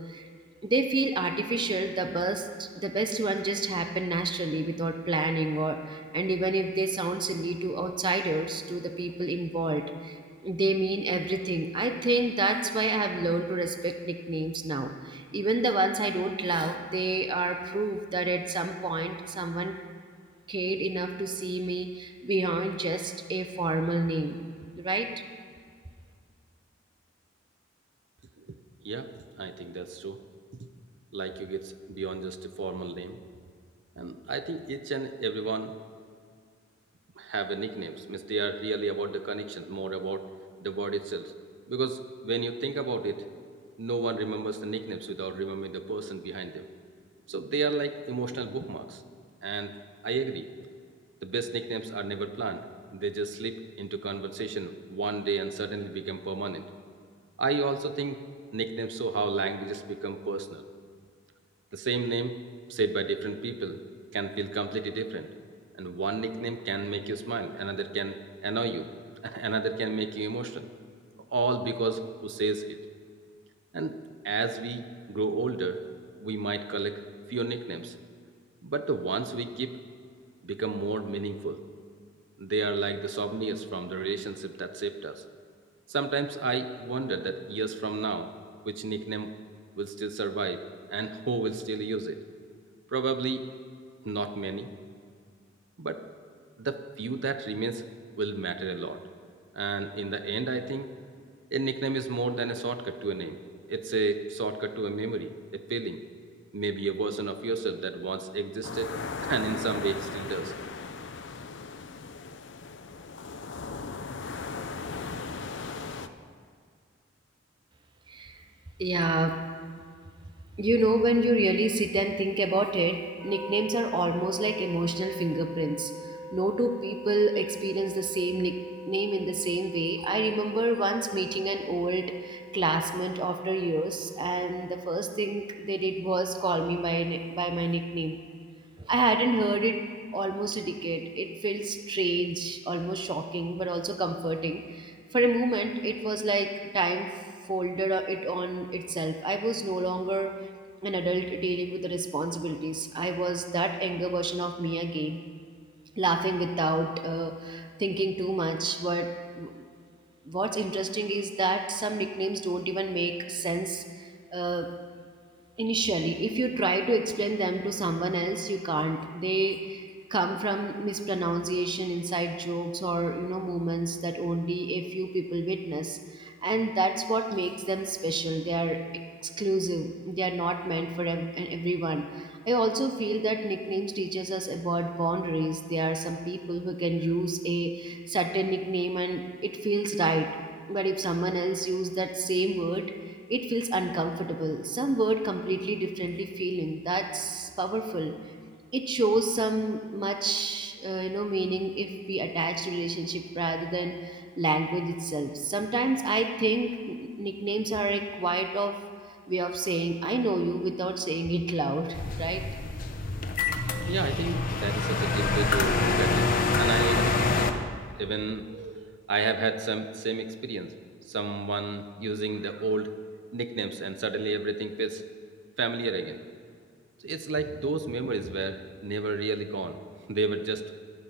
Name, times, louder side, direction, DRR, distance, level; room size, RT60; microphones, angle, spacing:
voice 1, 0.6-19.7 20.5-24.4 24.8-25.1 118.1-118.4 118.8-119.4 120.6-123.0 123.2-128.6 128.9-138.2 138.8-139.8 140.1-147.1 147.5-150.3 150.8-155.2 156.0-159.1 159.4-159.6 160.2-164.7 165.6-178.8 179.2-190.3 190.7-198.1 198.7-208.8 209.3-212.4, right 2 dB, 25° right, 7 dB, 0.7 m, -29 dB
voice 2, 28.8-30.2 30.6-30.7 31.1-33.2 34.0-35.7 37.2-40.3 40.6-41.3 41.7-43.3 43.8-46.7 47.3-49.0 49.4-49.8 50.0-50.5 51.2-52.6 52.9-56.6 57.4-58.2 58.5-60.6 61.7-62.4 62.7-63.8 64.1-65.3 65.8-68.9 69.2-70.7 71.3-72.8 73.7-74.0 74.2-75.8 76.2-77.0 77.3-77.9 78.6-79.8 80.4-81.6 82.4-85.2 85.9-88.3 88.6-89.3 89.8-90.6 90.9-92.2 92.9-93.5 94.0-94.7 95.8-96.1 96.6-97.9 98.2-99.0 99.5-100.9 101.5-103.4 103.7-106.0 106.5-108.9 109.2-110.5 213.6-217.7 218.0-220.7 221.0-222.9 223.3-225.0 225.6-226.2 227.0-229.8 230.1-230.6, right 4 dB, 75° right, 10 dB, 0.7 m, -31 dB
sound 1, 108.6-116.1, left 4 dB, 80° left, 0.7 m, -37 dB
sound 2, 123.2-134.7, right 1 dB, 5° right, 1.9 m, -43 dB
sound 3, 211.9-217.5, left 3 dB, 50° left, 0.9 m, -26 dB
13.0 x 11.5 x 5.7 m, 2.1 s
head